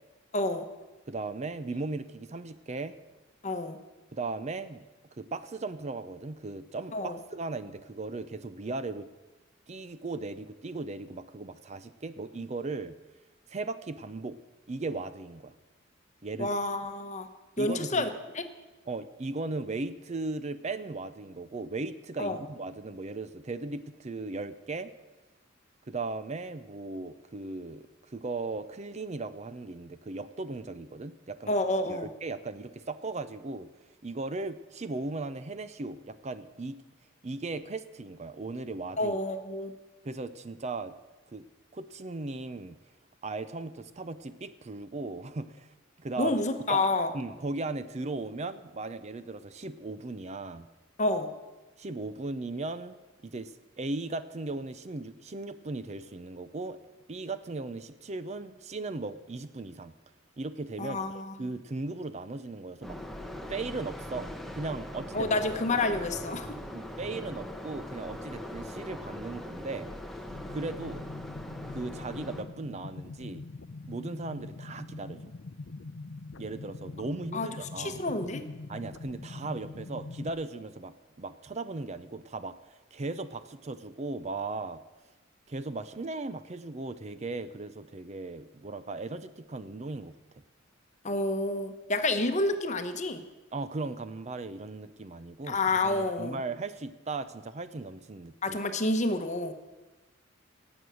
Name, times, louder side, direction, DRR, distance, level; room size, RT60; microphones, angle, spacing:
voice 1, 0.3-0.6 3.4-3.8 6.9-7.2 16.4-17.3 17.6-18.1 18.3-18.4 22.2-22.4 31.5-32.1 39.0-39.7 46.2-47.1 51.0-51.3 60.8-61.3 65.1-66.5 77.3-77.5 77.8-78.4 91.0-93.2 95.5-96.4 98.4-99.5, left 2 dB, 35° left, 8 dB, 1.0 m, -29 dB
voice 2, 1.1-2.9 4.1-4.8 5.2-9.1 9.7-12.9 13.5-14.4 14.7-15.5 16.2-16.5 17.6-18.1 18.8-24.9 25.9-33.7 34.0-36.8 37.2-39.2 40.0-40.9 41.3-41.4 41.7-42.8 43.2-45.7 46.0-46.4 46.7-46.9 47.1-50.7 51.8-53.0 53.2-56.8 57.1-59.9 60.4-63.0 63.5-65.3 65.8-66.3 66.7-69.9 70.5-71.1 71.7-73.4 73.9-75.3 76.4-78.0 78.7-82.6 82.9-84.8 85.5-90.1 93.5-97.3 97.5-98.6, right 3 dB, 35° right, 12 dB, 0.5 m, -37 dB
sound 1, 62.8-72.4, left 1 dB, ahead, 1.0 m, -41 dB
sound 2, 70.3-80.3, left 3 dB, 65° left, 0.6 m, -43 dB
18.0 x 8.0 x 6.3 m, 1.1 s
head